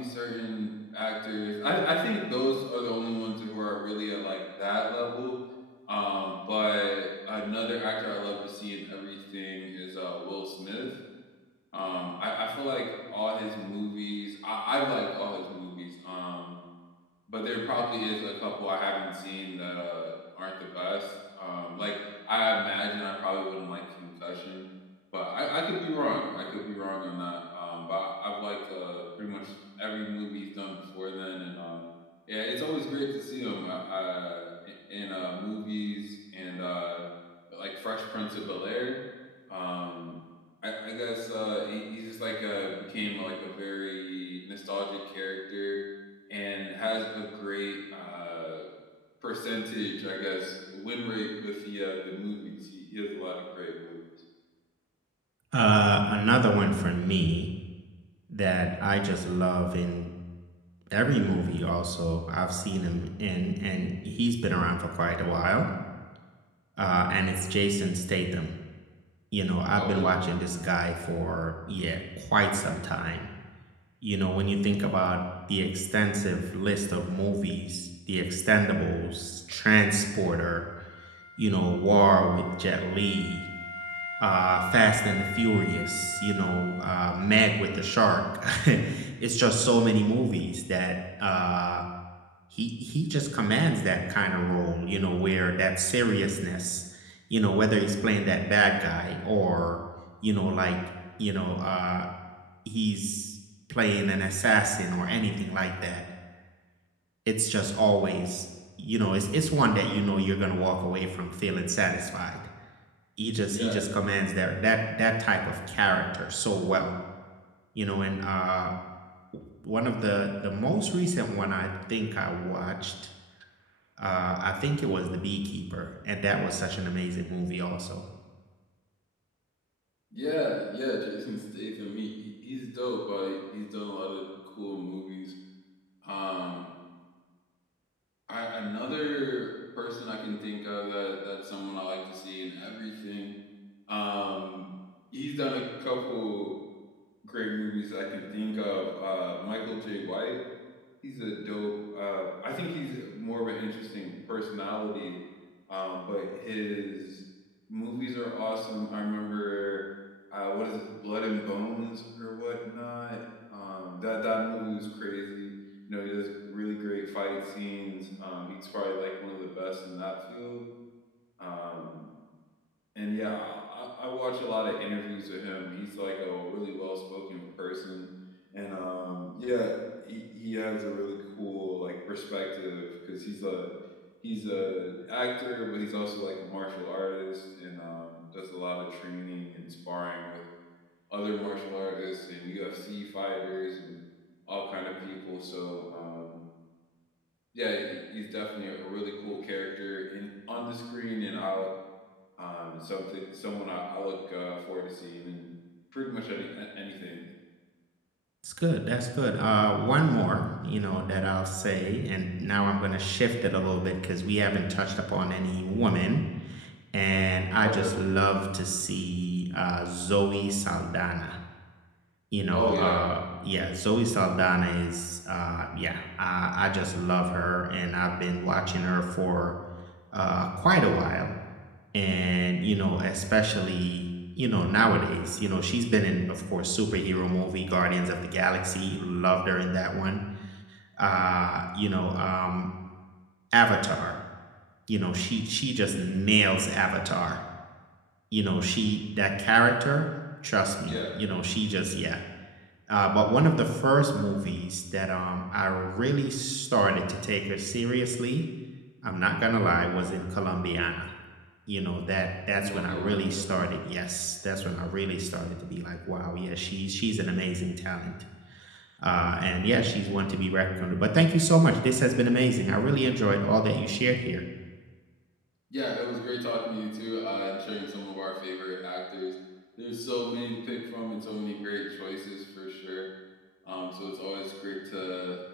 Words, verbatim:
certain actors. I, I think those are the only ones who are really at like that level. Um, but another actor I love to see in everything is uh, Will Smith. Um, I, I feel like all his movies, I, I like all his movies, um, but there probably is a couple I haven't seen that uh, aren't the best. Um, like, I imagine I probably wouldn't like Concussion, but I, I could be wrong. I could be wrong on that. Um, but I've liked uh, pretty much every movie he's done before then, and um, yeah, it's always great to see him uh, in uh, movies and uh, like Fresh Prince of Bel-Air. Um, I, I guess uh, he, he just like uh, became like a very nostalgic character and has a great uh, percentage, I guess, win rate with the uh, the movies. He, he has a lot of great movies. Uh, another one for me that I just love in every movie also I've seen him in, and he's been around for quite a while, uh, and it's Jason Statham. You know, I've been Oh, watching this guy for, yeah, quite some time. You know, when you think about the extensive list of movies, The Extendables, Transporter, you know, War with Jet Li, uh, Fast and the Furious, you know, uh, Meg with the Shark. It's just so many movies that uh, he he just commands that kind of role, you know, where that seriousness, you know, whether he's playing that bad guy or, you know, like, you know, uh, he's playing an assassin or anything like that. It's just always, you know, it's it's one that you know you're gonna walk away from feeling satisfied. He just he yeah. just commands that that that type of character so well, you know. And uh, one of the the most recent one I think I watched, uh, I think it was The Beekeeper, and that was such an amazing movie also. Yeah, yeah, Jason Statham, he, he- he's dope. Like he's done a lot of cool movies. Um, I, another person I can think of that that's someone I like to see in everything. Um, he's done a couple great movies I can think of. Uh, Michael J. White. He's a dope. Uh, I think he's more of an interesting personality, um, but his movies are awesome. I remember uh, what is it, Blood and Bones or whatnot. Um, that that movie was crazy. You know, he does really great fight scenes. Um, he's probably like one of the best in that field. Um, and yeah, I, I watch a lot of interviews with him. He's like a really well-spoken person, and um, yeah, he, he has a really cool like perspective because he's a he's a actor, but he's also like a martial artist, and um, does a lot of training and sparring with other martial artists and U F C fighters and all kind of people. So um, yeah, he- he's definitely a really cool character in on the screen and out. Um, something someone I, I look uh, forward to seeing in pretty much any, anything. It's good. That's good. Uh, one more, you know, that I'll say, and now I'm going to shift it a little bit because we haven't touched upon any women, and I just Okay. love to see uh, Zoe Saldana. You know, Oh yeah. uh, yeah, Zoe Saldana is, uh, yeah, I, I just love her, and I've been watching her for uh, quite a while. And, you know, especially, you know, nowadays, you know, she's been in, of course, superhero movie, Guardians of the Galaxy, loved her in that one. Uh, you know, um, Avatar, you know, she she just nails Avatar. You know, she that character, trust me, Yeah. you know, she just yeah. Uh, but one of the first movies that um I really started to take her seriously, I'm not gonna lie, was in Colombiana. You know, that that's when I really Mm, started. Yes, that's when I really started to be like, wow, yeah, she's she's an amazing talent. Uh, and yeah, she's one to be reckoned with. But thank you so much. This has been amazing. I really enjoyed all that you shared here. Yeah, it was great talking to you too, uh, and sharing some of our favorite actors. There's so many to pick from and so many great choices for sure. Um, so it's always great to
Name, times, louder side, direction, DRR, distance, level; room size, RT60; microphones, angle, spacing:
voice 1, 0.0-5.3 5.9-11.0 11.7-16.5 17.3-21.9 22.3-24.6 25.1-31.8 32.3-37.0 37.5-39.0 39.5-40.1 40.6-45.8 46.3-48.7 49.2-54.0 69.8-70.1 113.5-113.8 130.1-134.3 134.6-135.3 136.0-136.6 138.3-143.3 143.9-144.7 145.1-146.5 147.2-150.4 151.0-155.2 155.7-157.2 157.7-159.8 160.3-163.2 163.5-165.5 165.9-170.6 171.4-172.1 172.9-178.1 178.5-183.7 184.2-190.4 191.1-194.0 194.5-196.4 197.5-201.7 202.4-205.5 205.9-207.2 217.6-217.9 222.5-223.0 250.9-251.2 262.6-263.7 275.7-279.3 279.8-283.1 283.7-285.5, left 1 dB, 50° left, -2 dB, 1.5 m, -34 dB
voice 2, 55.5-57.5 58.3-60.1 60.9-65.7 66.8-68.5 69.3-73.3 74.0-75.2 75.5-80.6 81.4-83.4 84.2-91.8 92.5-99.8 100.2-100.8 101.2-102.1 102.7-103.4 103.7-106.0 107.3-108.4 108.8-112.4 113.2-116.9 117.8-118.7 119.6-122.9 124.0-128.0 208.4-221.4 222.3-229.5 230.1-231.3 231.9-234.1 234.4-240.5 241.0-242.7 243.5-244.2 244.9-247.4 248.3-250.1 250.4-252.2 252.9-258.4 259.0-261.1 261.7-268.1 268.5-274.4, right 3 dB, 65° right, 6 dB, 0.6 m, -27 dB
Wind instrument woodwind instrument, 80.6-88.4, left 2 dB, 80° left, 1.1 m, -37 dB
12.5 x 6.9 x 2.4 m, 1.4 s
head